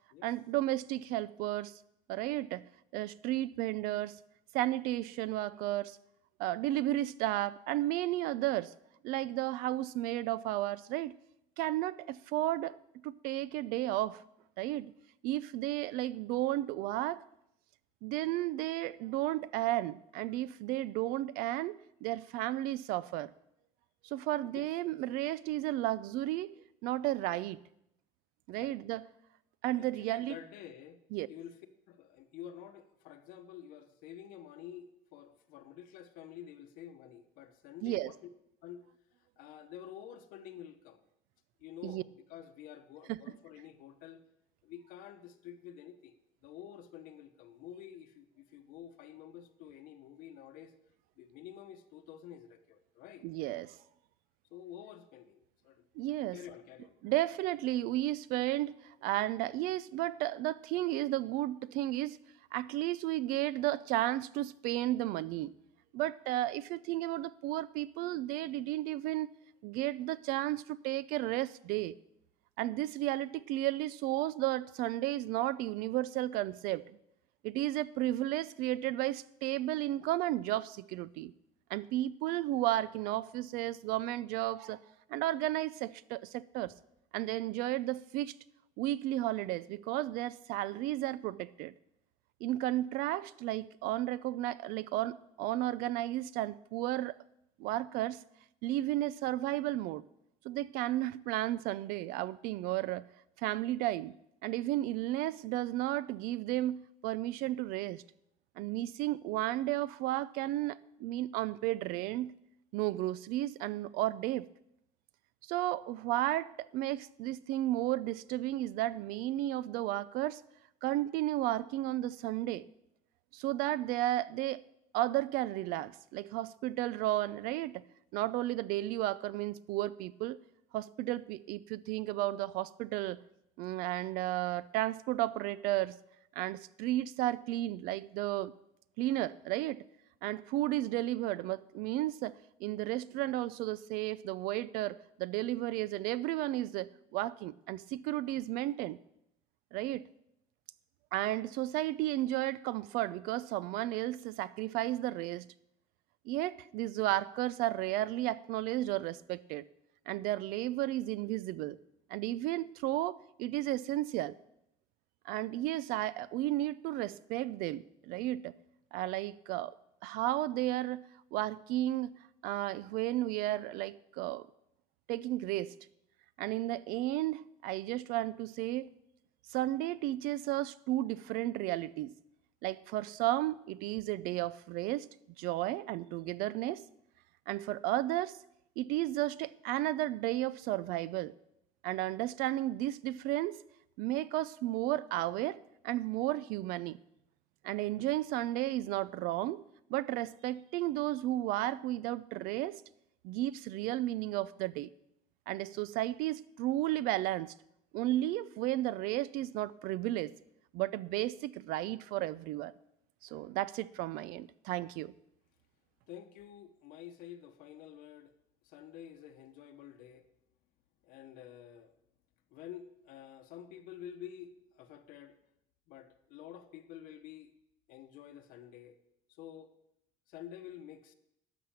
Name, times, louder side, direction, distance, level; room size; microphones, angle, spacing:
voice 1, 0.2-1.7 2.1-4.2 4.5-6.0 6.4-8.7 9.0-11.1 11.6-12.8 13.0-14.2 14.6-14.9 15.2-17.2 18.0-23.3 24.0-26.6 26.8-27.6 28.5-29.1 29.6-30.4 31.1-31.3 37.8-38.1 41.8-42.0 43.1-43.2 53.2-53.8 56.0-56.4 57.0-62.2 62.5-65.5 65.9-69.3 69.6-71.9 72.6-76.9 77.4-81.3 81.7-84.8 85.1-86.7 87.1-88.3 88.8-91.7 92.4-97.2 97.6-98.2 98.6-100.0 100.4-103.0 103.4-104.1 104.4-108.0 108.6-112.3 112.7-114.5 115.4-120.4 120.8-122.7 123.3-124.7 124.9-127.8 128.1-130.4 130.7-133.2 133.6-136.0 136.4-138.5 139.0-139.8 140.2-149.0 149.7-150.0 151.1-155.5 156.3-159.6 160.1-161.8 162.1-164.4 165.2-168.6 168.9-169.8 170.0-171.0 171.3-172.1 172.4-174.5 175.1-175.7 176.4-178.9 179.5-182.1 182.6-185.1 185.4-186.8 187.5-188.4 188.8-191.3 191.8-193.6 194.0-197.0 197.6-199.6 199.9-202.8 203.2-204.9 205.5-207.5 207.9-210.3 210.7-212.7 213.2-215.1, right 15 dB, 85° right, 0.5 m, -33 dB
voice 2, 29.8-31.0 31.3-31.6 31.9-38.2 38.6-38.9 39.4-41.0 41.6-44.2 44.6-46.1 46.4-50.7 51.2-53.3 54.5-55.8 56.3-57.0 216.1-218.3 218.6-220.3 221.0-221.9 222.5-225.4 225.9-227.5 227.9-229.0 229.3-229.7 230.3-231.1, left 10 dB, 75° left, 1.0 m, -49 dB
12.5 x 6.0 x 8.8 m
cardioid pair, 160°, 15 cm